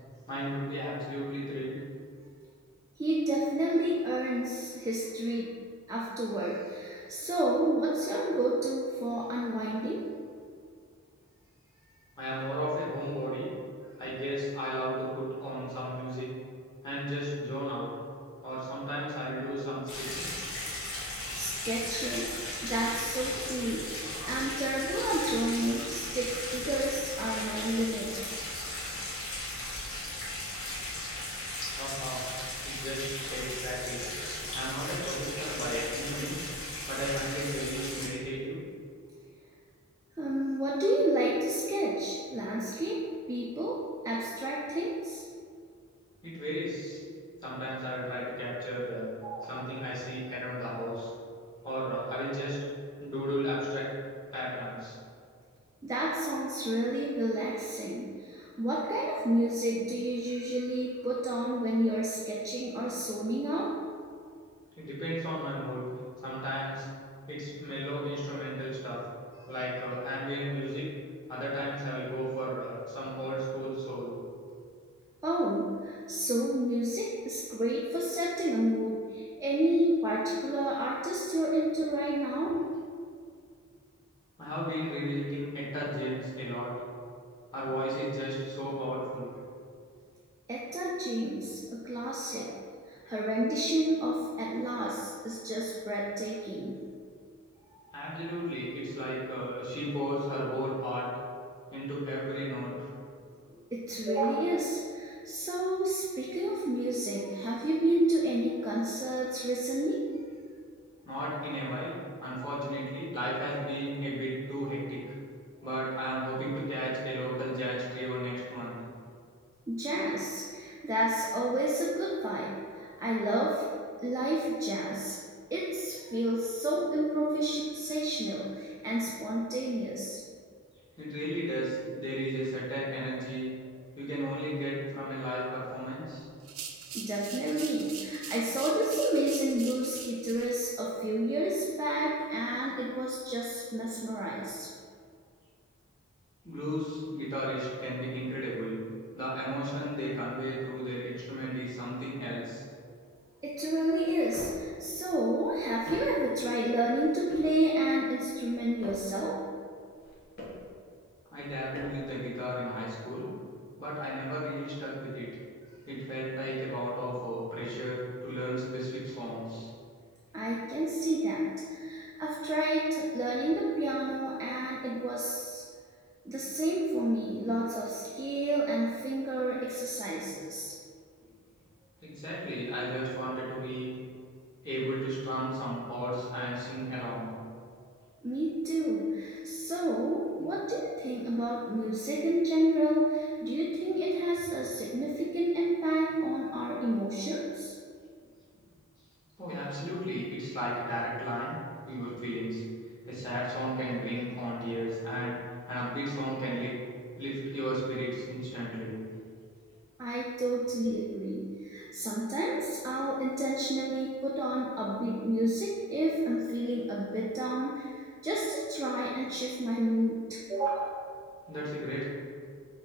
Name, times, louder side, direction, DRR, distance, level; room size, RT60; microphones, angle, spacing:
voice 1, 0.3-1.7 12.2-13.5 14.0-16.3 16.8-17.9 18.4-20.3 31.8-32.2 32.6-34.1 34.5-36.4 36.9-38.6 46.2-47.0 47.4-49.1 49.4-51.1 51.6-52.6 53.0-53.9 54.3-54.9 64.8-65.8 66.2-66.9 67.3-69.0 69.5-70.9 71.3-74.2 82.4-82.6 84.4-86.7 87.5-89.3 92.3-92.5 93.0-93.1 97.9-101.1 101.7-102.9 111.0-111.9 112.2-115.1 115.6-118.8 131.0-133.5 133.9-136.3 146.4-148.8 149.1-152.6 161.3-163.3 163.8-165.3 165.8-169.7 181.2-181.3 182.0-183.9 184.6-187.3 199.4-201.6 201.8-202.6 203.0-205.3 205.7-206.7 207.2-209.0 221.5-222.0, equal, 20° left, -8 dB, 1.3 m, -34 dB
voice 2, 3.0-5.5 5.9-10.0 21.3-28.1 40.2-43.0 43.3-45.2 49.2-49.5 55.8-63.7 75.2-82.5 90.5-92.5 92.9-96.8 103.5-110.0 112.3-112.4 119.7-123.7 124.0-125.2 125.5-130.2 136.9-144.7 153.4-159.4 170.3-175.6 176.2-180.7 188.2-197.7 210.0-221.1, right 1 dB, 15° right, -5 dB, 0.4 m, -30 dB
rocky-stream-in-mountains-surround-sound-rear, 19.9-38.1, left 1 dB, 80° left, 1.2 m, -37 dB
sound 1, 136.4-140.5, right 7 dB, 80° right, 0.4 m, -43 dB
sound 2, 153.9-154.7 155.4-156.3 156.9-157.6 158.3-159.2 159.9-160.7 161.4-162.2, left 1 dB, 50° left, 1.0 m, -45 dB
4.4 x 2.7 x 4.2 m, 2.1 s
head